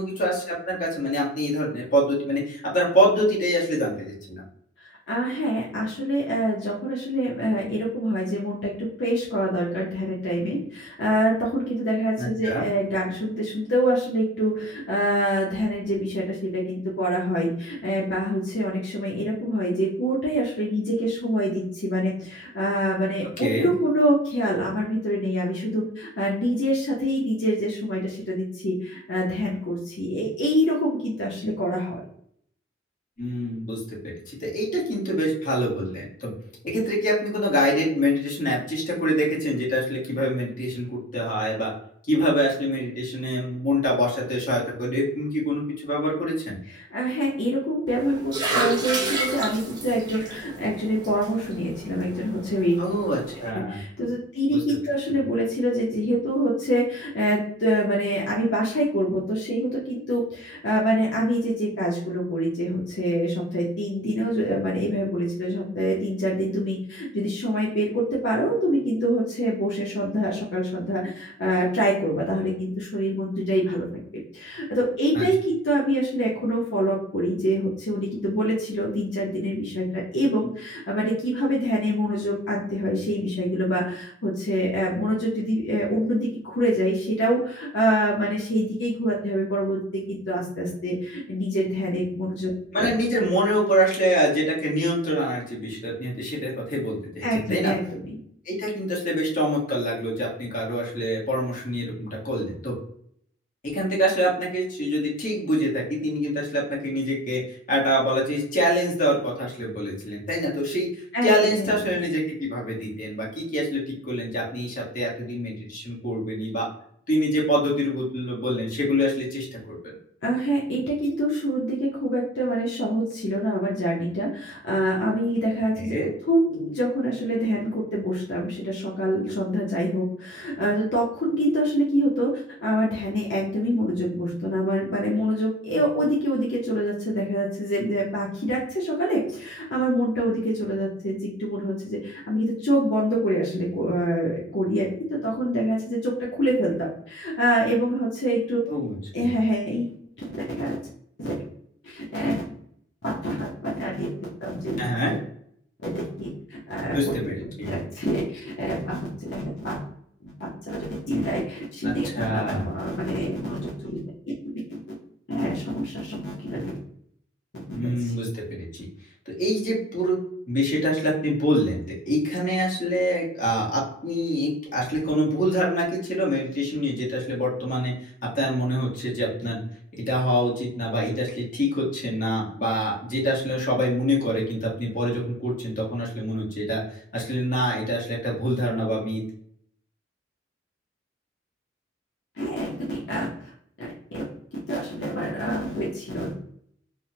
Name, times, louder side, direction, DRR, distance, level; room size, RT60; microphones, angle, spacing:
voice 1, 0.0-4.4 12.2-12.7 23.4-23.7 33.2-36.3 36.6-41.7 42.1-46.6 52.8-53.8 54.5-54.6 75.1-75.2 92.7-97.7 98.4-102.7 103.7-110.9 111.2-116.7 117.1-120.0 125.8-126.1 148.7-149.3 154.8-155.1 156.9-157.7 162.2-162.7 167.7-168.8 169.3-170.2 170.5-178.1 178.3-179.6 180.1-186.8 187.1-189.2, equal, 45° left, -3 dB, 1.2 m, -25 dB
voice 2, 4.8-32.0 46.7-52.8 53.4-74.0 74.3-92.9 97.2-97.8 98.1-98.2 111.1-111.7 120.2-125.9 126.3-148.6 149.1-149.9 150.3-150.8 151.2-151.4 151.9-152.4 153.0-154.1 154.4-155.2 155.8-157.3 157.6-159.8 160.4-164.0 164.3-164.8 165.3-166.7 167.5-167.6 168.0-168.1 192.4-193.3 193.8-193.9 194.1-194.3 194.5-196.3, equal, 70° left, -4 dB, 0.7 m, -26 dB
sound 1, 47.9-53.5, right 2 dB, 25° right, 0.5 m, -31 dB
3.3 x 2.1 x 2.8 m, 0.64 s
head